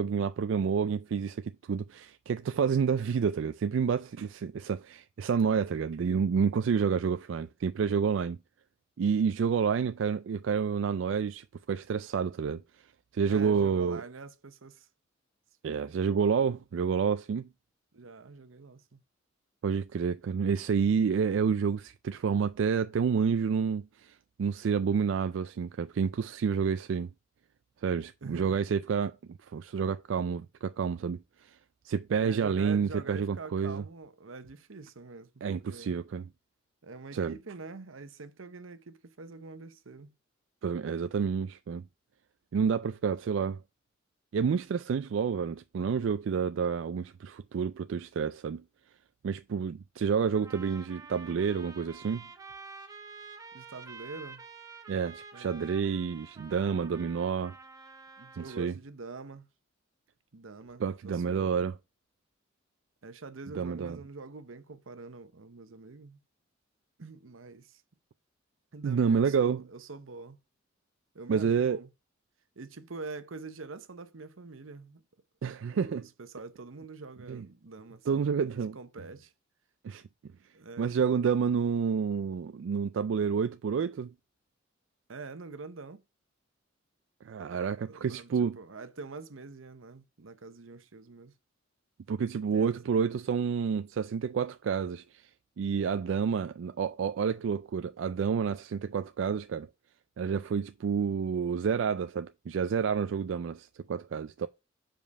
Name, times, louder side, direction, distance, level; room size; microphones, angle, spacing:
voice 1, 0.0-8.4 9.0-12.6 13.1-14.0 15.6-17.5 19.6-27.1 27.8-29.2 29.5-31.2 31.8-33.8 35.4-36.3 37.1-37.3 40.6-41.8 42.5-43.6 44.3-48.6 49.2-52.2 54.9-57.6 58.4-58.7 60.8-61.7 63.6-64.0 68.8-69.6 71.3-71.8 75.4-76.0 77.3-77.4 78.1-78.8 79.8-80.0 80.8-84.1 87.2-88.6 92.1-95.2 95.6-99.7 100.2-104.5, right 6 dB, 65° right, 0.3 m, -29 dB
voice 2, 13.3-14.9 15.7-16.6 17.9-19.0 28.2-28.6 32.2-36.0 36.8-40.1 53.5-54.4 55.3-55.8 58.2-59.5 60.3-61.6 63.0-66.2 67.0-67.8 68.7-70.4 71.1-71.9 72.6-75.0 75.7-79.3 80.3-81.0 85.1-86.0 87.9-91.3 92.4-92.8, right 3 dB, 85° right, 0.9 m, -45 dB
sound 1, 50.3-58.7, right 4 dB, 20° right, 1.0 m, -49 dB
7.4 x 5.1 x 5.3 m
head